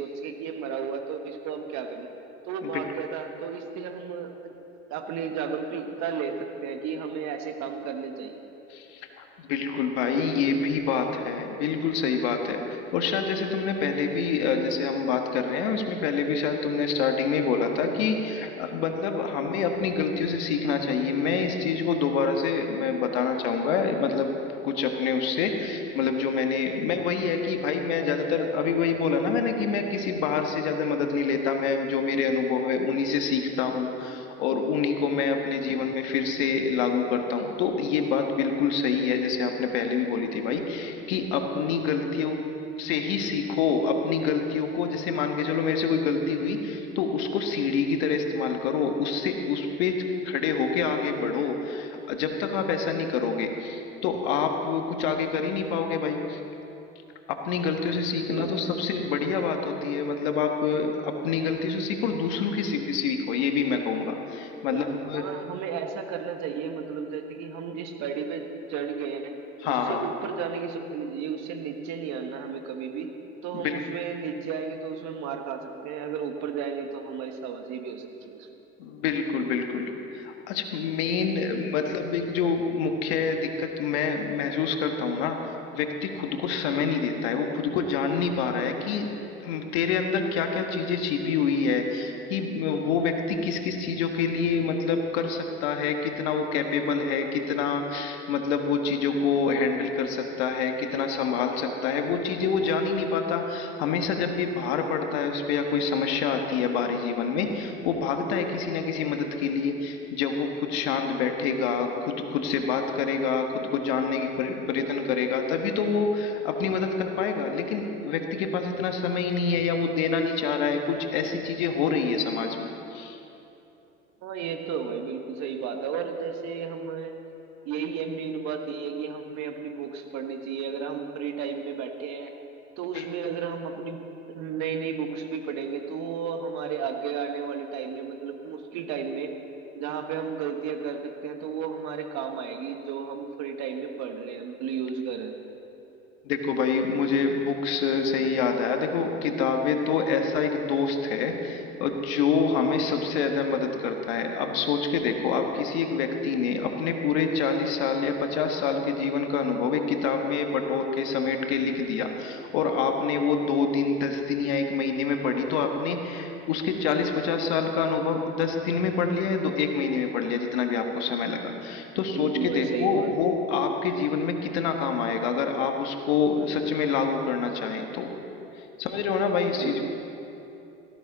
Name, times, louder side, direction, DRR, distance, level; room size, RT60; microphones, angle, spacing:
voice 1, 0.0-2.1 2.5-4.5 4.9-8.4 35.9-36.0 58.3-59.0 64.7-64.8 65.1-69.4 69.6-73.1 73.4-78.5 111.5-111.6 124.2-127.2 127.6-132.3 132.8-139.4 139.7-145.4 172.1-173.1 179.5-179.9, right 7 dB, 55° right, 6 dB, 1.5 m, -33 dB
voice 2, 8.7-24.4 24.6-42.4 42.8-56.4 57.3-65.2 69.6-70.1 73.5-73.8 78.8-85.4 85.7-123.2 132.9-133.1 146.2-178.1 178.8-179.9, left 5 dB, 70° left, 5 dB, 1.5 m, -26 dB
18.0 x 14.0 x 4.1 m, 2.9 s
hypercardioid pair, 75°, 33 cm